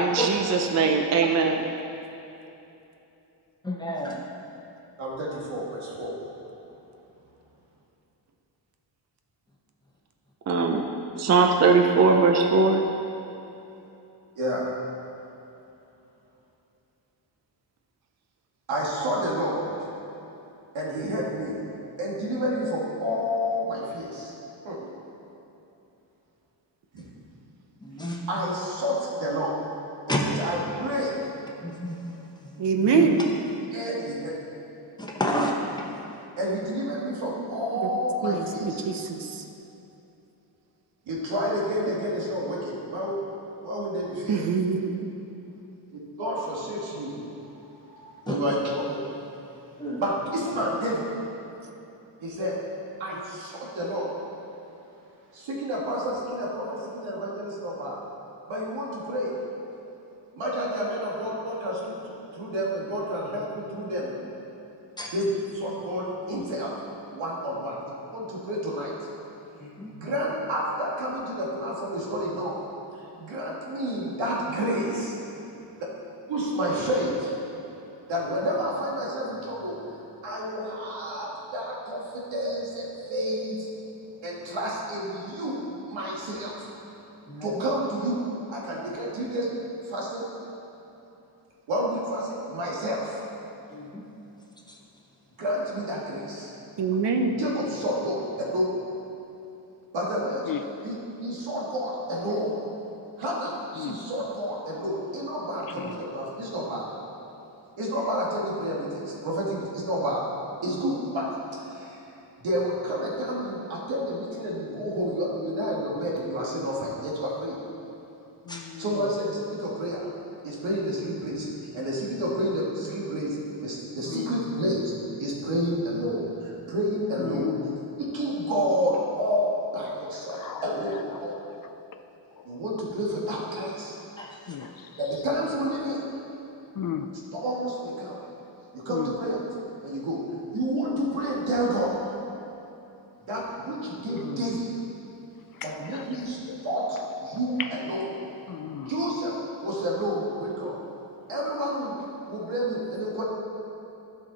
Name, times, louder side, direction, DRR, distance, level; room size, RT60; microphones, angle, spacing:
voice 1, 0.0-1.6 10.5-10.8 11.2-12.8, right 4 dB, 35° right, 4 dB, 0.6 m, -20 dB
voice 2, 3.6-4.2 27.8-28.2 30.1-30.2 31.6-32.0 32.5-33.1 35.0-36.0 48.3-48.4 49.8-50.0 65.0-65.1 69.6-69.9 87.3-87.6 93.7-94.0 94.7-94.8 118.5-118.7 134.2-134.4, equal, 10° left, -1 dB, 0.9 m, -30 dB
voice 3, 5.0-6.1 14.4-14.7 18.7-19.8 20.7-21.7 22.0-24.3 24.6-24.8 26.9-27.0 28.3-29.7 30.1-31.1 33.7-34.4 36.4-38.9 41.1-43.2 43.6-44.4 46.2-47.3 47.9-49.0 50.0-51.0 52.2-52.6 53.0-54.1 55.3-58.0 58.5-59.3 60.3-61.9 62.3-64.2 65.1-66.7 67.1-67.8 68.1-68.9 69.9-72.6 73.2-75.2 76.3-77.4 78.1-83.7 84.2-86.7 87.4-88.2 88.5-89.5 89.8-90.2 91.7-93.2 95.4-96.5 97.4-98.2 98.5-98.8 99.9-100.4 100.8-100.9 101.2-102.6 103.2-106.8 107.7-110.2 110.6-111.3 111.7-112.0 112.4-117.5 118.8-120.1 120.4-121.5 121.7-123.4 123.6-124.9 125.2-127.6 128.1-131.4 132.5-134.0 135.0-136.0 137.3-138.2 138.7-139.4 139.8-140.2 140.5-142.0 143.3-144.7 145.6-146.4 146.6-148.1 148.8-149.3 149.6-150.8 151.3-151.9 152.3-153.2, equal, 90° right, -4 dB, 2.1 m, -29 dB
voice 4, 32.6-33.2 37.4-37.5 37.8-37.9 38.2-39.4 44.3-45.0 96.8-97.4, right 5 dB, 65° right, 5 dB, 0.9 m, -24 dB
voice 5, 118.4-119.0 124.1-124.7 125.5-125.8 127.2-127.8 130.3-130.6 132.4-132.5 134.5-135.0 136.7-137.1 138.9-139.1 144.2-144.6 145.5-146.6 147.6-147.7 148.5-148.9, left 9 dB, 50° left, 7 dB, 0.5 m, -35 dB
14.5 x 5.8 x 4.1 m, 2.9 s
wide cardioid pair, 145°, 45 cm